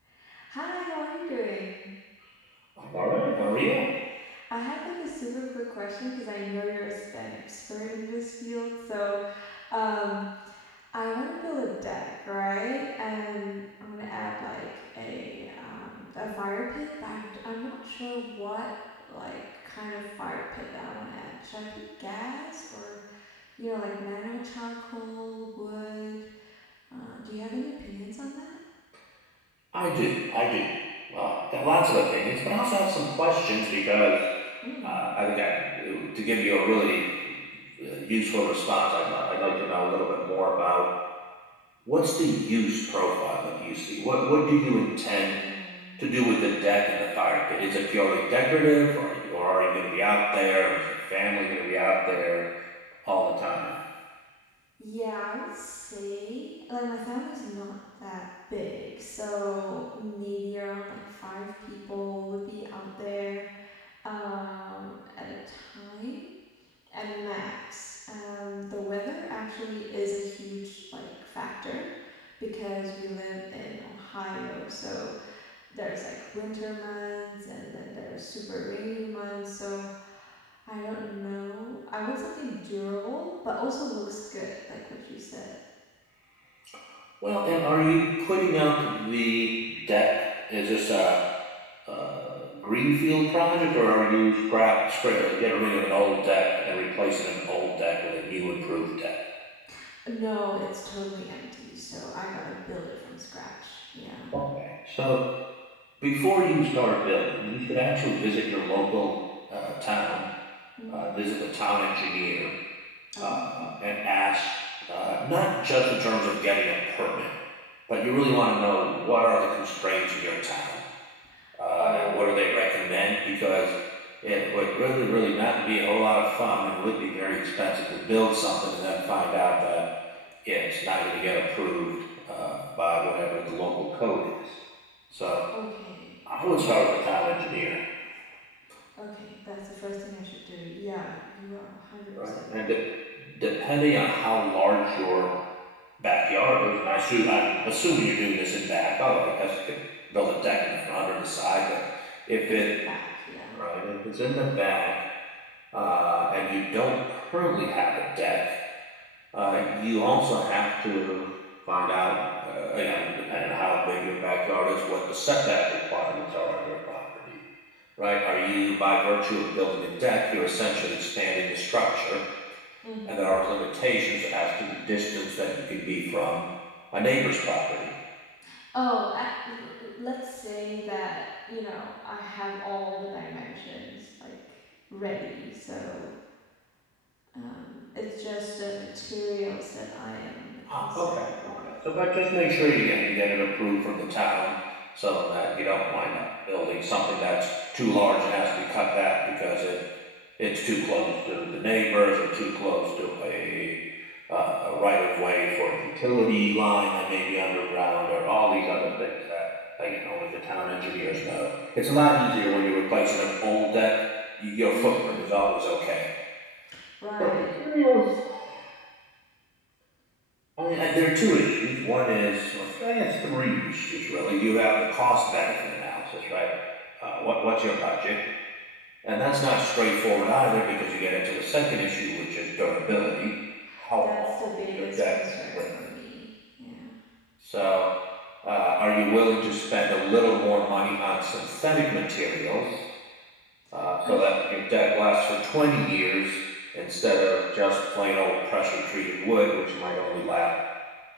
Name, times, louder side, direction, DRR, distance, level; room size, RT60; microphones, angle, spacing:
voice 1, 0.1-1.9 4.2-18.7 19.1-28.6 34.6-35.0 45.2-46.0 54.8-66.4 66.9-85.5 99.7-104.4 110.8-111.2 113.1-114.1 121.2-121.5 121.8-122.6 135.1-136.2 136.5-136.8 138.6-142.8 150.4-150.8 152.5-153.7 172.8-173.4 178.4-186.1 187.3-191.7 195.9-196.3 208.6-209.0 214.7-215.4 216.7-217.5 233.6-237.0 243.7-244.7, left 1 dB, 10° left, -6 dB, 2.8 m, -36 dB
voice 2, 2.8-3.9 29.7-30.7 31.1-34.5 34.8-37.1 37.8-40.9 41.9-45.4 46.0-52.4 53.0-53.8 87.2-91.2 91.9-99.2 104.3-105.3 106.0-109.2 109.5-110.3 110.9-112.5 113.2-114.5 114.9-117.3 117.9-120.8 121.6-123.7 124.2-129.8 130.4-131.9 132.3-134.6 135.1-135.4 136.3-137.8 142.2-142.8 143.3-145.3 146.0-149.8 150.1-152.7 153.6-155.0 155.7-158.6 159.3-161.3 161.7-167.4 168.0-172.2 173.1-176.5 176.9-177.9 190.7-196.2 196.5-199.8 200.4-209.5 209.8-211.5 211.8-214.0 214.4-216.1 217.2-218.7 220.6-226.5 227.0-228.2 229.0-233.3 233.8-234.4 234.8-235.1 235.5-235.7 237.4-237.9 238.4-242.9 243.7-246.4 246.7-250.5, right 1 dB, 20° right, -6 dB, 1.8 m, -25 dB
13.5 x 8.2 x 2.4 m, 1.3 s
cardioid pair, 160°, 34 cm